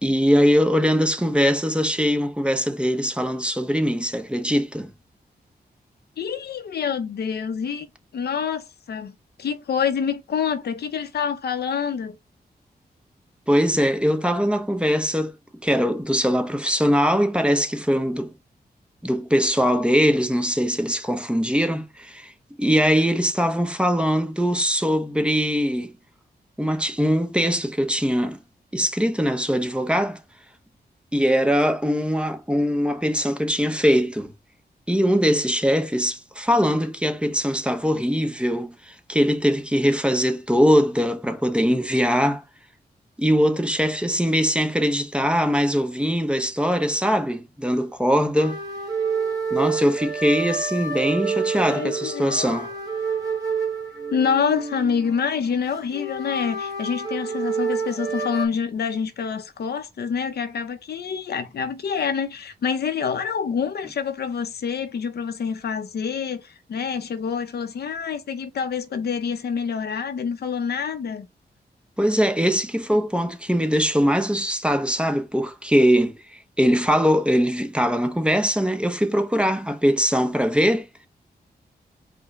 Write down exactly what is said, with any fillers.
E aí, eu, olhando as conversas, achei uma conversa deles falando sobre mim, você acredita? Ih, meu Deus, e nossa, que coisa, e me conta, o que que eles estavam falando? Pois é, eu estava na conversa que era do celular profissional e parece que foi um do, do pessoal deles, não sei se eles se confundiram. E aí eles estavam falando sobre uma ti- um texto que eu tinha escrito, né? Eu sou advogado, e era uma, uma petição que eu tinha feito. E um desses chefes falando que a petição estava horrível, que ele teve que refazer toda para poder enviar. E o outro chefe, assim, meio sem acreditar, mas ouvindo a história, sabe? Dando corda. Nossa, eu fiquei, assim, bem chateado com essa situação. Nossa, amigo, imagina, é horrível, né? A gente tem a sensação que as pessoas estão falando de- da gente pelas costas, né? O que acaba que acaba que é, né? Mas ele, hora alguma, ele chegou pra você, pediu pra você refazer, né? Chegou e falou assim: "Ah, isso daqui talvez poderia ser melhorado". Ele não falou nada. Pois é, esse que foi o ponto que me deixou mais assustado, sabe? Porque ele falou, ele estava na conversa, né? Eu fui procurar a petição para ver.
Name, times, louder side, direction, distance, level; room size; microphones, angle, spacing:
voice 1, 0.0-4.9 13.5-15.3 15.6-18.3 19.0-22.3 22.6-25.9 26.6-28.4 28.7-30.2 31.1-34.3 34.9-42.4 43.2-48.6 49.5-52.7 72.0-80.9, equal, 5° right, 0.8 m, -21 dB
voice 2, 6.2-7.9 8.1-12.2 51.7-52.6 54.1-71.3, left 6 dB, 75° left, 0.7 m, -27 dB
sound 1, 48.3-58.5, right 4 dB, 20° right, 2.1 m, -28 dB
5.0 x 2.2 x 4.6 m
cardioid pair, 70°, 17 cm